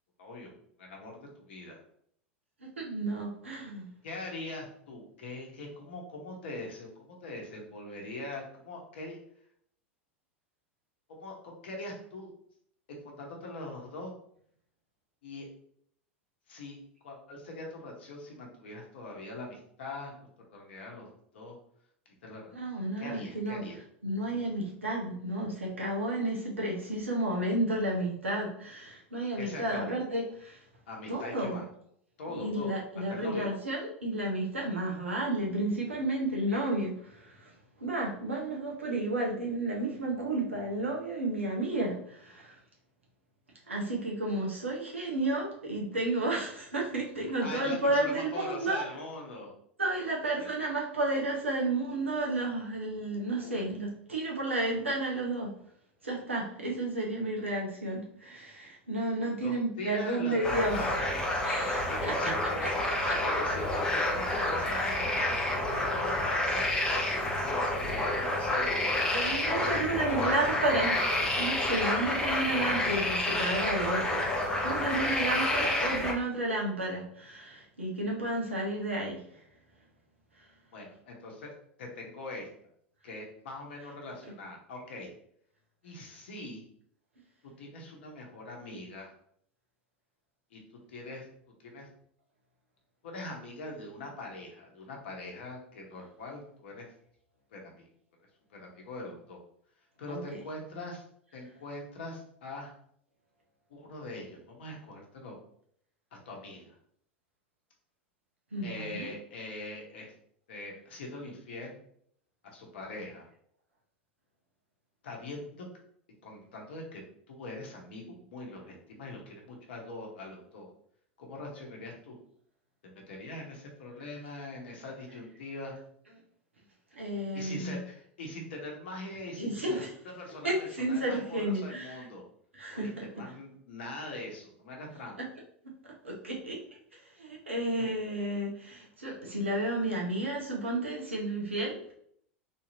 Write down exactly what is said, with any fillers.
Obvio, el amor de tu vida. No. ¿Qué harías tú? ¿Qué, qué, cómo, cómo te, dese- cómo te desenvolvería? ¿Cómo, qué, harí- cómo- co- qué harías tú encontrándote los dos? Y si, ¿cuál sería tu reacción si mantuvieras todavía la amistad, los perdonarías a los dos, quitas la No, relación? ¿Qué no, es harías? que ¿Qué no, harías? no hay amistad, ¿no? Se acabó en ese preciso momento la amistad. No hay ¿Qué se amistad. acabó? Aparte, Amistad y qué todo. más. Todo, Y la, todo, la hasta el novio. relación y la amistad más vale, principalmente el novio. Va, van los dos por igual, tienen la misma culpa, el novio y mi amiga. Así que como soy genio y tengo, y tengo Ah, todo es el la poder persona más del mundo, poderosa del mundo. soy la Sí. persona más poderosa del mundo, los, el- no sé, los tiro por la ventana a los dos. Ya está, esa sería mi reacción. No, no Los tienen tiras de perdón la de Dios. ventana. O sea, tú, tú sientes que tú te pones, Me iría con una lámpara, no sé, me iría con una lámpara, si fuera algo. Una en una lámpara, otra en otra lámpara. Y que no puedan salir de ahí. bueno, entonces te tengo esta, que es más o menos relacionada. Ok, y si tú tienes una mejor amiga y tú tienes, tú tienes, tú eres amiga de una pareja, de una pareja que normal tú eres súper amigo, tú eres súper amigo de los dos, pero te Ok. encuentras, te encuentras a uno de ellos, vamos a escogértelo a tu amiga, Bueno. eh, eh, este, siéndole infiel a su pareja, sabiendo, que- contando de que tú eres amigo muy, los estimas y los quieres mucho a, dos, a los dos, ¿cómo reaccionarías tú? ¿Te meterías en ese problema, en esa disyuntiva? Y sin Em, ser, y sin tener magia y y sin sin, ser una persona, el sin personaje ser más genio. poderoso del mundo. ¿Oíste? Más nada de eso. No me hagas trampa. Ok. Eh, yo, si la veo a mi amiga, suponte, siendo infiel.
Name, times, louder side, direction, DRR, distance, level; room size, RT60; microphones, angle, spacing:
voice 1, 0.2-0.5 0.8-1.8 4.0-9.2 11.1-12.3 12.9-14.1 15.2-15.5 16.5-16.8 17.0-21.6 22.2-22.5 23.0-23.8 29.4-30.0 30.9-31.6 32.2-32.8 33.1-33.5 47.4-49.5 50.3-50.5 53.4-53.5 59.4-61.2 61.9-62.8 63.2-66.6 67.4-70.6 80.7-81.5 81.8-82.5 83.0-85.1 85.8-86.6 87.6-89.1 90.5-91.3 91.6-91.9 93.0-96.9 97.5-97.9 98.5-99.4 100.0-101.0 101.3-102.7 103.7-105.4 106.1-106.8 108.6-110.1 110.5-111.7 112.4-113.3 115.0-115.7 116.2-120.7 121.2-122.2 122.8-125.7 127.3-129.8 130.0-132.2 132.7-135.2 137.8-137.9, left 2 dB, 60° left, 0 dB, 1.0 m, -42 dB
voice 2, 2.6-3.9 22.5-23.6 24.0-30.6 31.1-31.6 32.3-37.5 37.8-42.6 43.7-48.8 49.8-55.5 56.0-60.8 61.4-62.1 62.6-62.7 63.1-63.2 64.6-65.0 69.1-71.0 71.4-79.4 80.4-80.5 100.1-100.2 108.5-109.1 126.9-127.8 129.4-129.9 130.4-132.1 132.5-133.1 136.0-136.6 136.9-141.8, right 1 dB, 80° right, -2 dB, 1.0 m, -32 dB
sound 1, 60.4-76.1, left 1 dB, 15° left, 0.8 m, -29 dB
3.6 x 2.8 x 2.7 m, 0.66 s
figure-of-eight pair, 85°, 7 cm